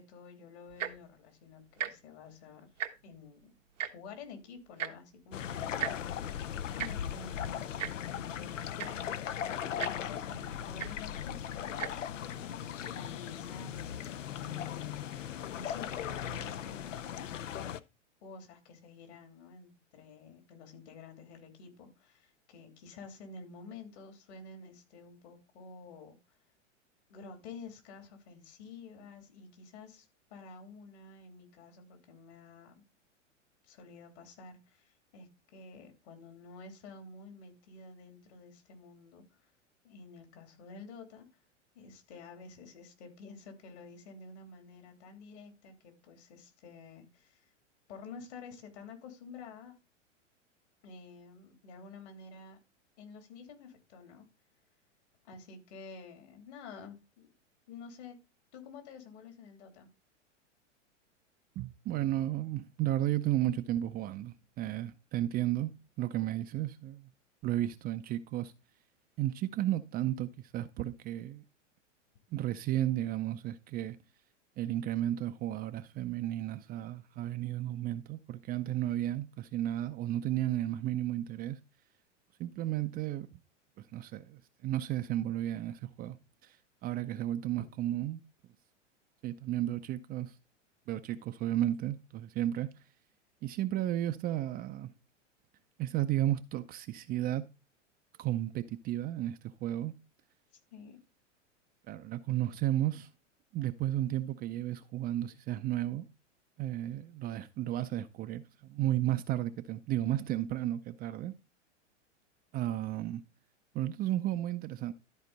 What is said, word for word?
Todo yo lo veo y lo relaciono que se basa en jugar en equipo, ¿no? Así como tú mencionas, en comunicación, en coordinación, en esa eh, sincronización entre cosas que se dirán, ¿no? Entre los integrantes del equipo, que quizás en el momento suenen este, un poco grotescas, ofensivas y quizás para una, en mi caso, porque me ha solido pasar, es que cuando no he estado muy metida dentro de este mundo, en el caso del Dota, este, a veces este, pienso que lo dicen de una manera tan directa que pues este, por no estar este, tan acostumbrada, eh, de alguna manera en los inicios me afectó, ¿no? Así que, nada, no sé, ¿tú cómo te desenvuelves en el Dota? Bueno, la verdad yo tengo mucho tiempo jugando. Eh, te entiendo lo que me dices. eh, Lo he visto en chicos. En chicas no tanto quizás porque recién, digamos, es que el incremento de jugadoras femeninas ha, ha venido en aumento, porque antes no habían casi nada o no tenían el más mínimo interés, o simplemente, pues no sé, este, no se desenvolvían en ese juego. Ahora que se ha vuelto más común, pues sí, también veo chicas, veo chicos obviamente, entonces siempre, y siempre ha habido esta, esta, digamos, toxicidad competitiva en este juego. Sí, Claro, la conocemos. Después de un tiempo que lleves jugando, si seas nuevo, eh, lo, des- lo vas a descubrir. O sea, muy más tarde que tem- digo, más temprano que tarde. Am, por lo tanto, es un juego muy interesante.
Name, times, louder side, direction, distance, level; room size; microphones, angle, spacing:
voice 1, 0.0-2.7 3.0-3.6 3.9-7.8 8.1-12.6 12.9-17.6 18.2-26.2 27.1-32.7 33.6-39.5 39.8-41.3 41.7-47.5 47.9-49.7 50.8-52.6 53.0-54.3 55.2-57.3 57.7-58.2 58.5-59.9 87.6-87.7 100.7-101.0, left 4 dB, 65° left, 3.2 m, -50 dB
Tick-tock, 0.7-1.1 1.7-1.9 2.2-2.3 2.6-3.2 3.8-3.9 4.8-4.9 5.8-5.9 6.8-6.9 7.8-7.9 8.5-8.6 8.8-9.1 9.8-9.9 10.8-10.9 11.7-11.9 12.6-12.7, right 9 dB, 80° right, 1.2 m, -35 dB
sound 1, 5.3-17.8, left 9 dB, 80° left, 0.7 m, -38 dB
voice 2, 61.6-65.7 66.0-67.1 67.4-68.5 69.2-71.4 72.3-74.0 74.6-81.6 82.4-83.4 83.8-86.2 86.4-88.2 89.2-90.4 90.9-92.7 93.4-94.9 95.8-97.5 98.2-99.9 101.9-103.1 103.5-106.1 106.6-111.3 112.5-113.2 113.7-114.9, right 13 dB, 25° right, 0.5 m, -33 dB
13.0 x 4.3 x 4.0 m
hypercardioid pair, 105°, 37 cm